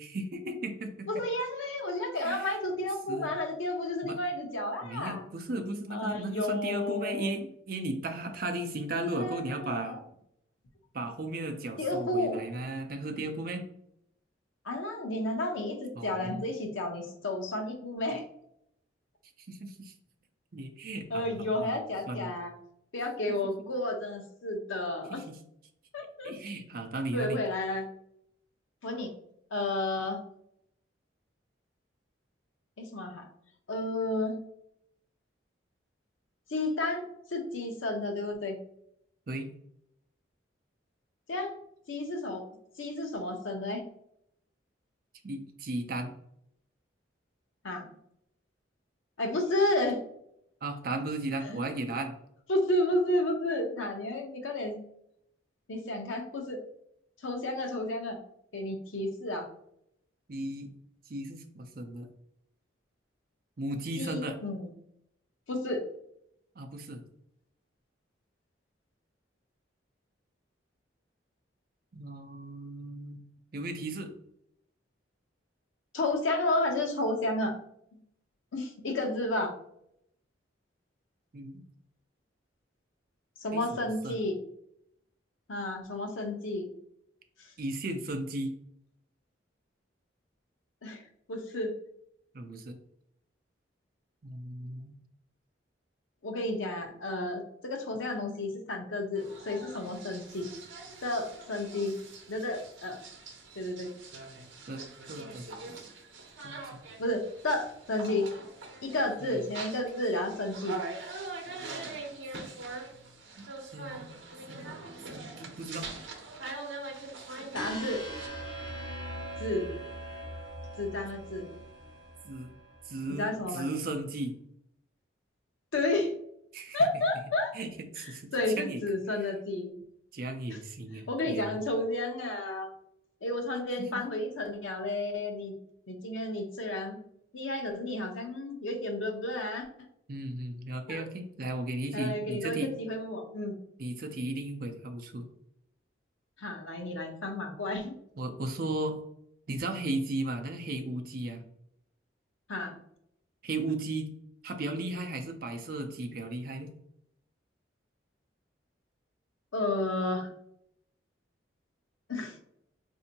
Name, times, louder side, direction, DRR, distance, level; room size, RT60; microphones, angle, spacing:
voice 1, 0.0-1.2 2.2-2.5 3.1-3.3 4.0-4.2 4.8-10.0 10.9-13.7 16.0-16.5 19.5-19.9 20.5-21.7 22.1-22.3 23.3-23.4 25.1-25.4 26.2-27.4 39.3-39.5 45.2-46.1 50.6-52.1 60.3-60.7 61.1-62.1 63.6-64.4 66.6-67.0 71.9-73.2 73.5-74.1 81.3-81.6 83.5-84.2 87.6-88.5 92.3-92.8 94.2-94.9 104.7-104.8 105.1-105.4 106.4-106.6 109.2-109.4 112.4-112.5 113.4-114.1 114.5-114.8 115.1-115.9 122.2-122.5 122.9-124.3 126.5-126.9 127.5-128.3 128.6-128.8 130.1-131.6 140.1-142.7 143.8-145.3 148.2-149.0 149.5-151.4 153.4-154.1 154.4-156.7, right 2 dB, 50° right, 6 dB, 0.5 m, -36 dB
voice 2, 1.1-5.2 5.9-7.3 8.9-10.0 11.8-12.4 14.6-18.2 21.1-22.5 22.9-25.2 25.9-26.3 27.1-27.9 28.8-29.1 29.5-30.2 32.8-33.3 33.7-34.4 36.5-38.6 41.3-41.6 41.9-42.4 42.8-43.8 47.6-47.9 49.2-50.0 51.4-51.5 52.5-54.8 55.7-56.6 57.2-58.2 58.5-59.5 64.0-64.7 65.5-65.9 75.9-77.6 77.9-78.0 78.5-79.5 83.4-84.4 85.5-86.7 87.4-87.5 90.8-91.0 91.3-91.7 96.2-100.5 101.0-102.0 102.3-103.0 103.5-103.9 107.0-108.3 108.8-110.8 117.5-118.0 119.4-119.7 120.8-121.5 123.1-123.7 125.7-126.1 126.7-127.5 128.0-129.7 130.5-130.6 131.1-132.7 133.2-135.5 135.9-137.0 137.3-139.6 140.9-141.0 141.9-143.6 146.4-147.9 152.5-152.8 159.5-160.3 162.1-162.4, left 1 dB, 90° left, 3 dB, 0.7 m, -32 dB
sound 1, 99.2-118.3, right 3 dB, 70° right, 0.8 m, -43 dB
sound 2, 117.5-123.6, right 1 dB, 25° left, 0.7 m, -41 dB
4.3 x 2.7 x 2.7 m, 0.74 s
head